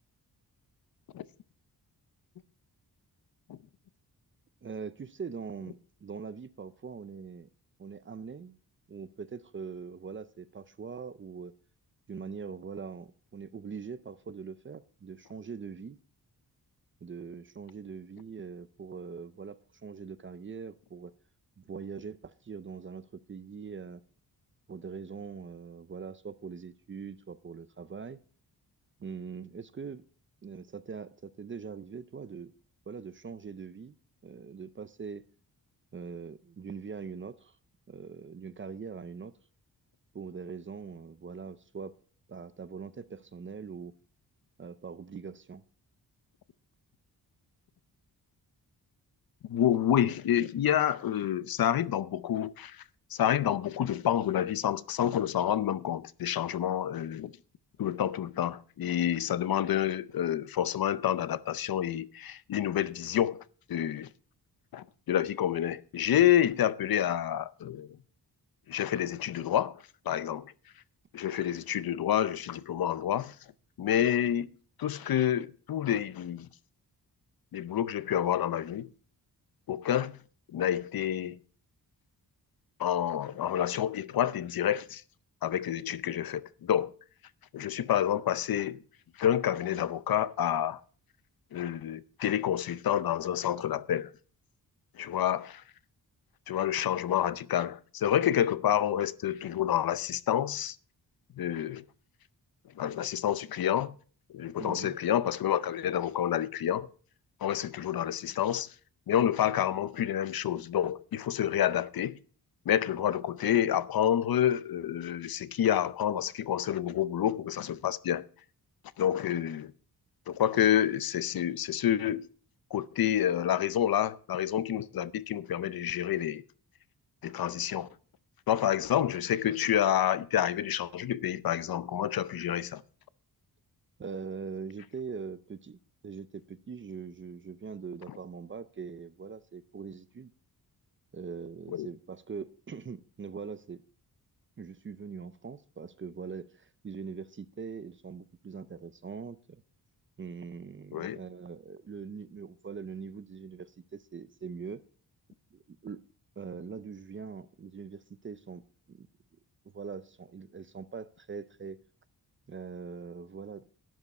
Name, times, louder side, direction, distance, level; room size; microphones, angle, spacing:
voice 1, 4.6-7.5 7.8-8.6 8.9-11.5 12.1-16.0 17.0-21.1 21.6-24.0 24.7-28.2 29.0-30.0 30.4-32.5 32.9-34.0 34.2-35.2 35.9-37.5 37.9-39.3 40.1-42.0 42.3-43.9 44.6-45.6 104.6-105.0 129.0-129.1 134.0-140.3 141.1-143.8 144.6-149.6 150.2-154.8 155.5-156.0 156.4-158.6 158.9-159.1 159.7-161.8 162.5-163.6, right 5 dB, 30° right, 0.5 m, -42 dB
voice 2, 49.5-52.8 53.1-57.3 57.8-63.4 63.7-64.1 64.7-68.0 68.7-70.5 71.1-73.4 73.8-74.5 74.8-76.5 77.5-78.9 79.7-80.2 80.5-81.4 82.8-85.0 85.4-86.9 87.5-88.8 89.2-90.8 91.5-94.1 95.0-95.6 96.5-100.8 101.4-101.8 102.8-103.9 104.3-106.9 107.4-108.7 109.1-112.2 112.7-118.2 119.0-119.7 120.3-122.3 122.7-126.4 127.2-127.9 128.5-132.8 141.7-141.9 150.9-151.2, left 10 dB, 65° left, 0.6 m, -28 dB
12.0 x 10.5 x 4.2 m
wide cardioid pair, 145°, 39 cm